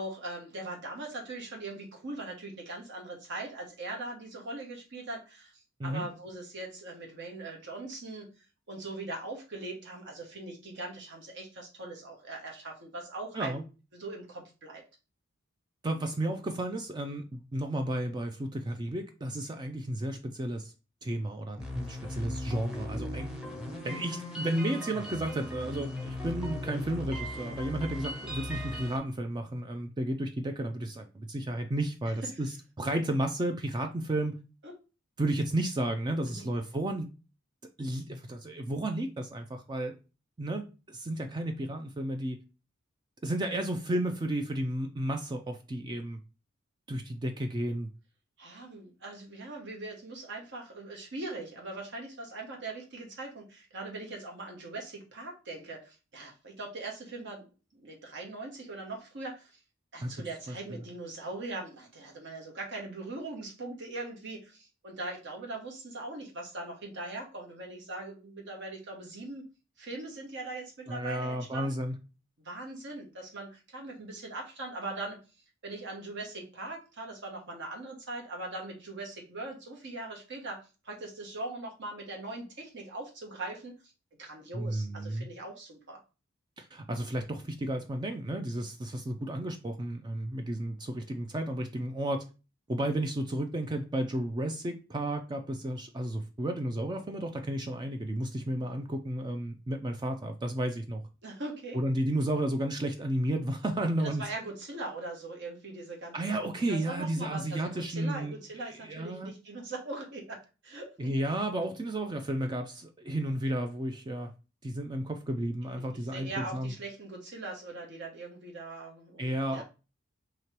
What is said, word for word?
Auch, ähm der war damals natürlich schon irgendwie cool, war natürlich 'ne ganz andere Zeit, als er da diese Rolle gespielt hat. Mhm. Aber wo sie's jetzt, äh, mit Wayne, äh, Johnson und so wieder aufgelebt haben, also, finde ich gigantisch, haben sie echt was Tolles auch er erschaffen, was auch Ja. einem so im Kopf bleibt. Wa was mir aufgefallen ist, ähm, noch mal bei bei Fluch der Karibik, das ist ja eigentlich 'n sehr spezielles Thema oder 'n spezielles Genre. Also, ey, wenn ich wenn mir jetzt jemand gesagt hätte also, ich bin kein Filmregisseur, aber jemand hätte gesagt: „Willst du nicht 'n Piratenfilm machen, ähm, der geht durch die Decke?“ Dann würde ich sagen: „Mit Sicherheit nicht“, weil das ist breite Masse. Piratenfilm würde ich jetzt nicht sagen, ne, dass es Mhm. läuft. Woran d li das woran liegt das einfach? Weil, ne, es sind ja keine Piratenfilme, die es sind ja eher so Filme für die für die M Masse oft, die eben durch die Decke gehen. Ja, hm, also, ja, wie wir es muss einfach äh, schwierig, aber wahrscheinlich war's einfach der richtige Zeitpunkt. Grade wenn ich jetzt auch mal an Jurassic Park denke. Ja, ich glaube, der erste Film war, ne, dreiundneunzig oder noch früher. Äh, zu der Zeit mit Dinosauriern, na, da hatte man ja so gar keine Berührungspunkte irgendwie. Und da ich glaube, da wussten sie auch nicht, was da noch hinterherkommt. Und wenn ich sage, mittlerweile, ich glaube, sieben Filme sind ja da jetzt Ah mittlerweile ja, entstanden. Wahnsinn. Wahnsinn, dass man klar, mit 'n bisschen Abstand, aber dann, wenn ich an Jurassic Park klar, das war noch mal 'ne andere Zeit, aber dann mit Jurassic World so viel Jahre später praktisch das Genre noch mal mit der neuen Technik aufzugreifen, grandios. Also, Mhm. finde ich auch super. Also, vielleicht doch wichtiger, als man denkt, ne? Dieses das hast du gut angesprochen, ähm, mit diesem zur richtigen Zeit am richtigen Ort. Wobei, wenn ich so zurückdenke, bei Jurassic Park gab es ja sch also, so früher Dinosaurierfilme, doch, da kenne ich schon einige. Die musste ich mir mal angucken, ähm, mit meinem Vater. Das weiß ich noch. Wo Okay. dann die Dinosaurier so ganz schlecht animiert waren Ja, das war und eher Godzilla oder so irgendwie diese Ah ja, ganzen okay, das war ja, noch diese mal was. Also, Godzilla asiatischen Godzilla ist natürlich ja. nicht Dinosaurier. Ja, aber auch Dinosaurierfilme gab's hin und wieder, wo ich ja die sind mir im Kopf geblieben, einfach Ich diese sehe eher auch die einprägsamen schlechten Godzillas oder die dann irgendwie da ja. Ja.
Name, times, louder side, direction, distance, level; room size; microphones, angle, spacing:
voice 1, 0.0-5.5 5.8-8.3 8.7-13.6 13.9-14.8 34.6-34.7 36.2-36.5 48.4-57.5 57.7-59.6 59.9-69.4 69.8-71.7 72.4-75.2 75.6-83.7 84.2-86.0 88.5-88.6 101.2-101.8 104.0-106.2 106.7-111.1 115.7-119.6, right 2 dB, 60° right, 1.2 m, -41 dB
voice 2, 15.8-20.7 21.0-23.3 23.8-34.4 35.2-37.1 37.8-40.0 40.4-42.4 43.2-46.2 46.9-47.9 60.0-60.1 60.5-60.6 70.9-72.0 84.5-85.3 86.6-92.3 92.7-101.0 101.7-104.2 106.1-108.3 108.8-109.3 111.0-114.3 114.6-116.7 119.2-119.6, right 1 dB, 20° right, 0.3 m, -32 dB
sound 1, 21.6-29.0, left 1 dB, 5° right, 0.8 m, -38 dB
3.1 x 2.8 x 4.4 m
head